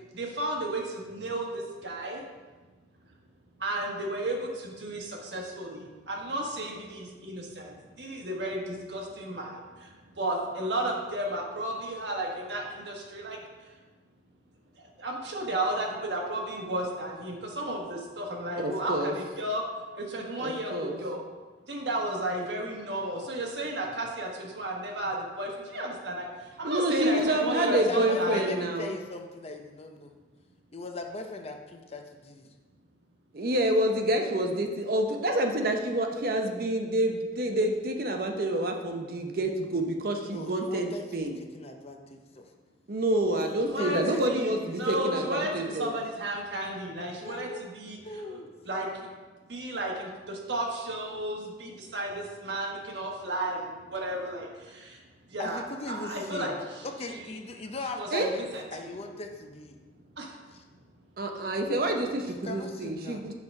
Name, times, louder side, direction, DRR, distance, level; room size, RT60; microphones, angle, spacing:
voice 1, 0.1-2.2 3.6-9.9 10.2-13.4 15.0-19.6 20.0-21.2 21.7-26.3 26.6-28.6 43.7-44.5 44.8-48.0 48.7-48.9 49.5-55.0 55.3-55.6 55.9-56.5 58.0-58.3 60.2-60.3, right 1 dB, 75° right, 0 dB, 1.2 m, -33 dB
voice 2, 18.6-19.1 20.4-21.0 26.6-28.9 33.3-41.4 42.9-46.0 58.1-58.3 61.2-63.3, right 1 dB, 55° right, 4 dB, 0.7 m, -28 dB
voice 3, 27.5-30.1 30.7-32.5 40.2-42.5 43.8-44.2 44.5-44.8 47.2-47.7 48.0-48.5 55.4-56.6 56.8-59.8 60.5-60.6 62.4-63.2, left 3 dB, 35° left, 4 dB, 0.6 m, -39 dB
5.6 x 4.5 x 5.4 m, 1.3 s
head